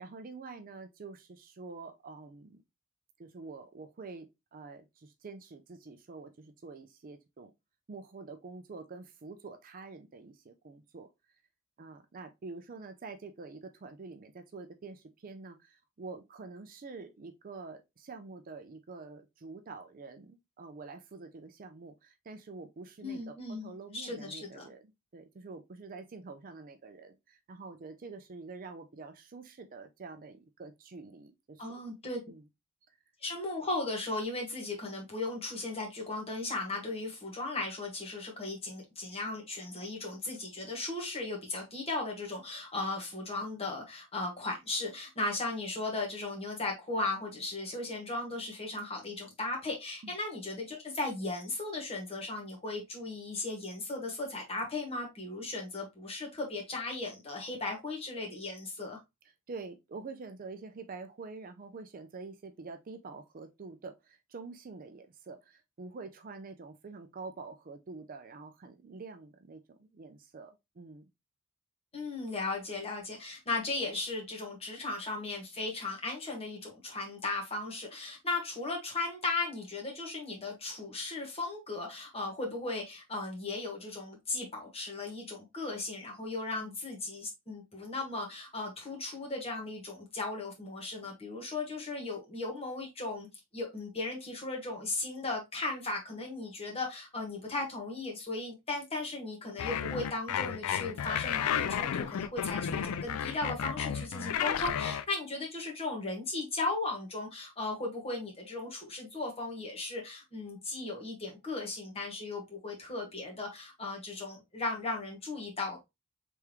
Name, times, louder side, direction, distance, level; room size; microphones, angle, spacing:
voice 1, 0.0-2.6 3.2-7.5 7.9-11.1 11.8-31.8 32.3-32.4 32.9-33.0 50.0-50.1 59.5-71.1 86.5-86.7, right 4 dB, 40° right, 0.4 m, -47 dB
voice 2, 23.0-24.7 31.6-32.2 33.2-59.0 71.9-93.3 93.5-115.8, left 2 dB, 25° left, 1.4 m, -36 dB
sound 1, 99.6-105.0, left 8 dB, 90° left, 0.4 m, -32 dB
3.5 x 3.4 x 3.0 m
head